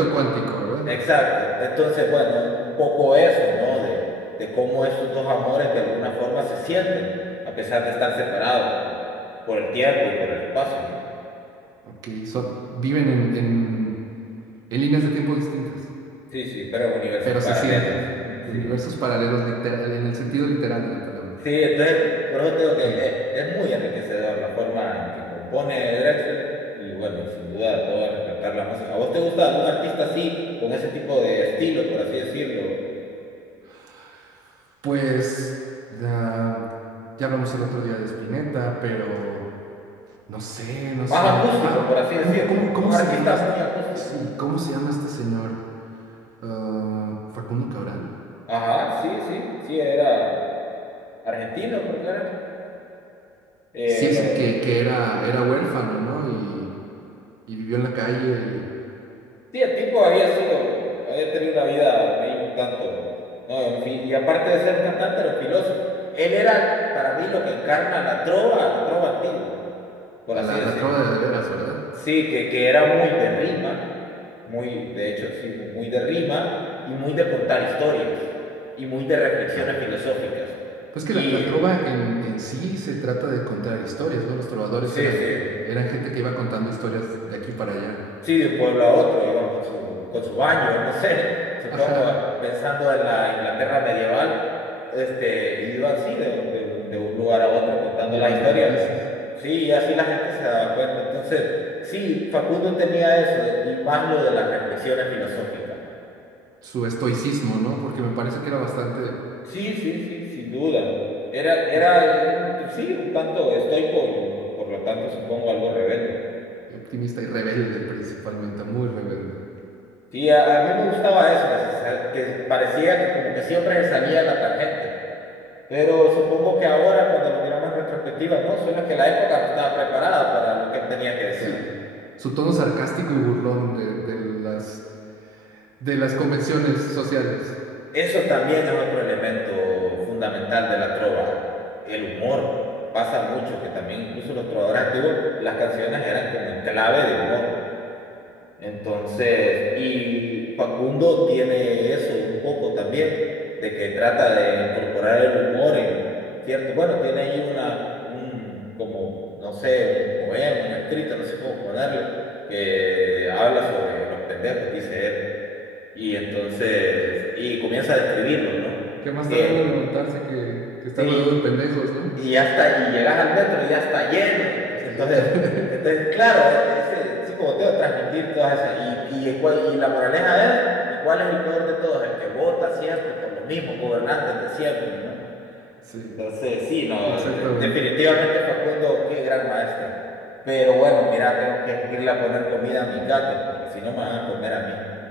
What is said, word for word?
cuántico, ¿verdad? Exacto. Entonces, bueno, un poco eso, ¿no? De, de cómo esos dos amores de alguna forma se sienten, a pesar de estar separados por el tiempo y por el espacio. Ok, so, viven en, en, en líneas de tiempo distintas. Sí, sí, pero universos pero paralelos. Pero se sienten, sí. Universos paralelos literal, en el sentido literal de la palabra. Sí, entonces, por eso digo que es, es muy enriquecedor la forma en que compone Drexler, y bueno, sin duda todo a rescatar la música. ¿A vos te gusta algún artista así, con ese tipo de estilo, por así decirlo? Pues, ya, ya hablamos el otro día de Spinetta, pero no sé, no sé. Más acústico, por así decirlo. ¿Cómo, cómo, cómo, se, llama, sí, ¿Cómo se llama este señor? Uh, Facundo Cabral. Ajá, sí, sí, sí, era argentino, ¿por qué era? Eh, sí, sí, que, que era, era huérfano, ¿no? Y, y vivió en la calle. Sí, el tipo había sido, había tenido una vida ahí un tanto, ¿no? En fin, y aparte de ser cantante, era filósofo. Él era, para mí, lo que encarna la trova, la trova antigua. Por así decirlo. La trova de veras, ¿verdad? Sí, que, que era muy de rima, muy, de hecho, sí, muy de rima, y muy de contar historias, y muy de reflexiones filosóficas. Pues que la, y... la trova en, en sí se trata de contar historias, ¿no? Los trovadores sí, eran, sí. eran gente que iba contando historias de aquí para allá. Sí, de un pueblo a otro, iban con su, con su baño, no sé, supongo, pensando en la Inglaterra medieval, este, iban así de, de, de un lugar a otro contando la historia. Sí, y así la gente se daba cuenta. Entonces, sí, Facundo tenía eso, y más lo de las reflexiones filosóficas. Su estoicismo, ¿no? Porque me parece que era bastante... Sí, sí, sí, sin duda. Era, era sí, un tanto estoico y por lo tanto supongo algo rebelde. Optimista y rebelde principalmente, muy rebelde. Sí, a, a mí me gustaba eso, que parecía que como que siempre se salía la tangente. Pero supongo que ahora, cuando lo miramos en retrospectiva, ¿no? Suena que la época no estaba preparada para lo que él tenía que decir. Sí. Su tono sarcástico y burlón de, de, las, de las convenciones sociales. Eso también es otro elemento fundamental de la trova, el humor. Pasa mucho que también incluso los trovadores antiguos, las canciones eran como en clave de humor. Entonces, y Facundo tiene eso un poco también, de que trata de incorporar el humor en cierto, bueno, tiene ahí una, un, como, no sé, un poema, un escrito, no sé cómo ponerlo, que habla sobre los pendejos, dice él. Y entonces, y comienza a describirlo, ¿no? ¿Qué más tarde de preguntarse que, que están sí, los pendejos, ¿no? Y ya está, y llegas al metro y ya está lleno. Entonces, entonces claro, ese, ese como tengo que transmitir todas esas. Y, y, y la moraleja es, ¿cuál es el peor de todos? El que vota siempre por los mismos gobernantes de siempre, ¿no? Sí. Entonces, sí, no, definitivamente Facundo, qué gran maestro. Pero bueno, mira, tengo que irle a poner comida a mi gato, porque si no me van a comer a mí.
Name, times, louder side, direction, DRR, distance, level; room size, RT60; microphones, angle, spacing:
voice 1, 0.0-0.9 12.0-13.9 14.7-15.8 17.2-18.0 18.5-21.3 22.8-22.9 33.7-34.3 34.8-35.5 35.9-36.6 37.2-39.4 40.3-41.8 42.2-43.4 44.0-45.6 46.4-48.0 53.9-56.7 57.5-58.6 70.3-71.8 79.5-79.7 80.9-85.2 85.6-88.0 91.7-92.0 98.1-98.8 106.6-109.1 116.7-119.4 131.4-131.6 132.2-134.8 135.5-137.5 169.0-172.1 174.9-175.6 185.9-186.2 187.1-187.7, right 3 dB, 55° right, 0 dB, 1.2 m, -24 dB
voice 2, 0.9-4.0 4.4-7.1 7.6-9.0 9.5-11.0 16.3-17.9 18.2-18.7 21.4-26.4 26.8-30.3 30.6-32.8 41.1-44.2 48.5-50.4 51.2-52.3 53.7-54.4 59.5-63.1 63.5-65.7 66.1-66.6 66.9-69.6 70.3-70.9 72.0-73.8 74.5-76.5 76.9-78.1 78.8-80.5 81.1-81.5 84.9-85.4 88.2-91.3 91.6-92.1 92.4-94.3 94.9-98.8 99.4-101.5 101.8-105.8 109.5-110.9 111.3-116.1 120.1-124.9 125.7-131.6 137.9-141.4 141.9-142.5 142.9-147.5 148.6-153.1 153.6-156.0 156.5-157.8 158.0-159.1 159.4-162.1 162.5-165.1 166.0-168.8 169.3-169.5 171.0-171.2 172.2-175.3 175.7-180.6 181.0-185.1 186.2-189.9 190.4-194.8, left 1 dB, 40° left, -4 dB, 1.9 m, -21 dB
13.5 x 5.8 x 3.0 m, 2.9 s
cardioid pair, 120°, 8 cm